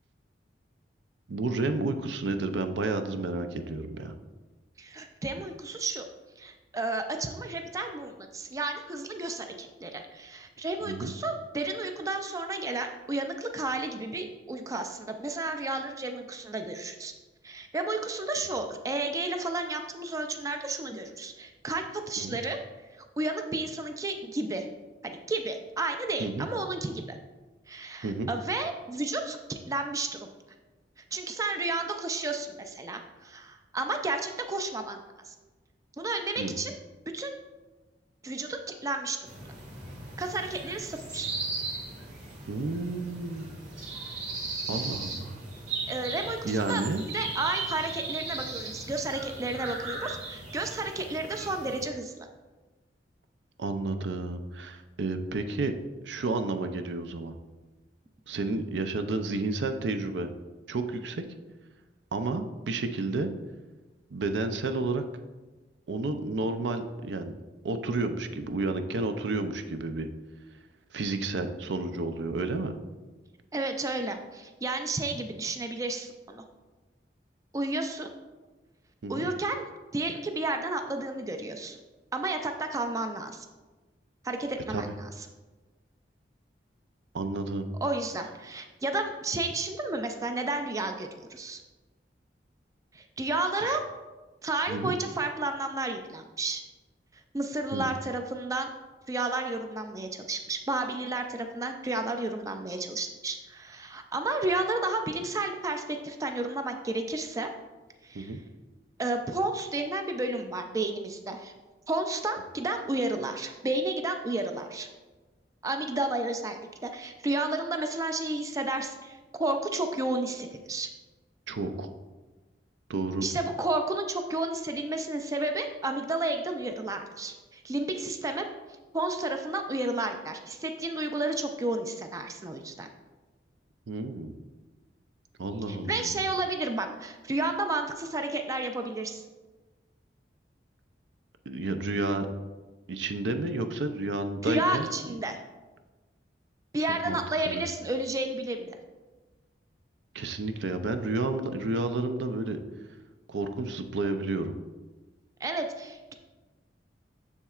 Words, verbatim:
Bu REM uykusu nedir? Ben bayağıdır merak ediyorum ya. REM uykusu şu. e, Açılma rapid movement, yani hızlı göz hareketleri. REM Hı hı. uykusu derin uykudan sonra gelen uyanıklık hali gibi bir uyku aslında. Mesela rüyaları REM uykusunda görürüz. REM uykusunda şu olur. E E G ile falan yaptığımız ölçümlerde şunu görürüz. Kalp Hı hı. atışları uyanık bir insanınki gibi. Hani gibi. Aynı Hı değil hı. ama onunki gibi. Hı hı. E, Ve vücut kilitlenmiş durumda. Çünkü sen rüyanda koşuyorsun mesela. Ama gerçekte koşmaman lazım. Bunu Hı önlemek için bütün vücudun kilitlenmiş durumda. Kas hareketleri sıfır. hı. Allah Allah. Ee, REM uykusunda Yani bir de eye hareketlerine bakıyoruz. Göz hareketlerine bakıyoruz. Göz hareketleri de son derece hızlı. anladım. Ee, peki şu anlama geliyor o zaman. Senin yaşadığın zihinsel tecrübe çok yüksek ama bir şekilde bedensel olarak onu normal, yani oturuyormuş gibi, uyanıkken oturuyormuş gibi bir fiziksel sonucu oluyor, öyle mi? Evet öyle. Yani şey gibi düşünebilirsin onu. Uyuyorsun. Hı hı. Uyurken diyelim ki bir yerden atladığını görüyorsun. Ama yatakta kalman lazım. Hareket E etmemen tamam, lazım. anladım. O yüzden. Ya da şey düşündün mü mesela neden rüya görüyoruz? Rüyalara Hı tarih hı. boyunca farklı anlamlar yüklenmiş. Hı Mısırlılar tarafından rüyalar yorumlanmaya çalışmış. Babililer tarafından rüyalar yorumlanmaya çalışılmış. Ama rüyaları daha bilimsel bir perspektiften yorumlamak gerekirse hı. Hı. e, pons denilen bir bölüm var beynimizde. Pons'tan giden uyarılar, beyne giden uyarılar. Amigdala özellikle. Rüyalarında mesela şeyi hissedersin. Korku çok yoğun hissedilir. Çok doğru. İşte bu korkunun çok yoğun hissedilmesinin sebebi amigdalaya giden uyarılardır. Limbik sisteme pons tarafından uyarılar gider. Hissettiğin duyguları çok yoğun hissedersin o yüzden. Hı. Allah Ve Allah. şey olabilir bak, rüyanda mantıksız hareketler yapabilirsin. Ya rüya içinde mi yoksa Rüya rüyandayken? içinde. Bir Çok yerden mantıklı. atlayabilirsin, öleceğini bile bile. Kesinlikle ya, ben rüyamda, rüyalarımda böyle korkunç zıplayabiliyorum. Evet,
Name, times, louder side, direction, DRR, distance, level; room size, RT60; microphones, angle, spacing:
voice 1, 1.3-4.2 10.8-11.1 22.2-22.4 26.2-26.5 28.0-28.3 36.4-36.6 42.5-43.6 44.7-45.4 46.4-47.0 53.6-55.7 56.0-57.4 58.3-60.3 60.7-61.2 62.1-63.3 64.1-65.0 65.9-67.3 67.6-70.1 70.9-72.8 79.0-79.3 84.7-84.9 87.1-87.7 93.6-93.8 94.7-94.9 97.7-97.9 108.1-108.4 121.5-121.9 122.9-123.3 133.9-134.3 135.4-136.2 141.5-142.3 142.9-145.2 147.0-147.2 147.5-147.6 150.1-152.6 153.3-154.5, right 3 dB, 80° right, 8 dB, 0.5 m, -31 dB
voice 2, 4.8-6.0 6.4-17.1 17.4-22.6 23.2-24.7 25.0-27.2 27.7-30.2 31.1-35.0 35.3-35.4 36.0-36.7 37.1-37.4 38.2-39.2 40.2-41.3 45.9-46.8 47.1-52.3 73.5-76.4 77.5-78.1 79.1-79.7 79.9-81.8 82.1-83.5 84.2-85.3 87.8-91.6 92.9-93.8 94.4-96.6 97.3-98.7 99.1-107.5 108.0-108.4 109.0-111.5 111.9-114.9 115.6-120.9 123.2-128.5 128.9-132.9 135.7-139.2 144.4-145.4 146.7-148.8 155.4-156.1, right 2 dB, 20° right, 6 dB, 0.4 m, -32 dB
sound 1, 39.3-51.8, right 3 dB, 40° right, 1.7 m, -37 dB
7.1 x 6.6 x 2.4 m, 1.2 s
head